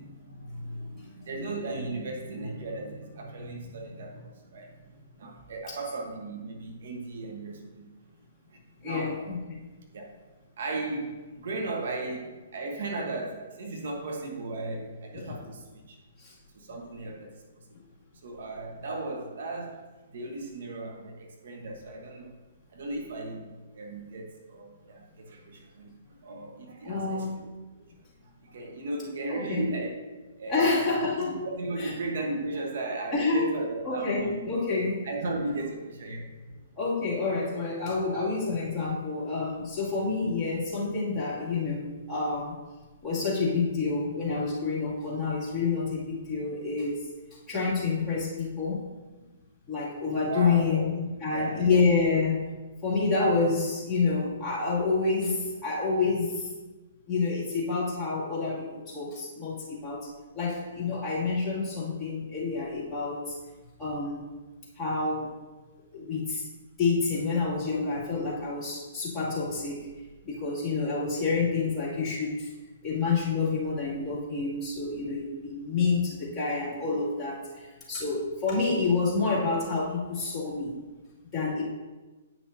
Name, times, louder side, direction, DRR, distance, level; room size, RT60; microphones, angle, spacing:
voice 1, 0.0-8.0 8.5-9.2 9.9-10.1 10.5-16.0 16.5-17.7 18.2-22.4 22.7-27.5 27.9-30.0 30.4-34.3 35.0-36.6 50.3-50.9 51.2-51.9, right 2 dB, 65° right, 3 dB, 1.1 m, -36 dB
voice 2, 8.8-9.6 15.3-15.4 16.2-16.3 26.8-27.4 29.3-29.6 30.5-31.3 31.8-31.9 33.1-33.5 33.9-35.1 36.8-42.5 43.0-46.9 47.5-48.8 49.7-52.4 52.8-56.5 57.1-60.1 60.3-63.4 63.8-64.3 64.8-65.3 65.9-66.5 66.8-69.8 70.2-72.5 72.8-80.8 81.3-81.6, left 4 dB, 15° left, -8 dB, 2.4 m, -28 dB
9.1 x 6.1 x 2.7 m, 1.2 s
hypercardioid pair, 135°, 0 cm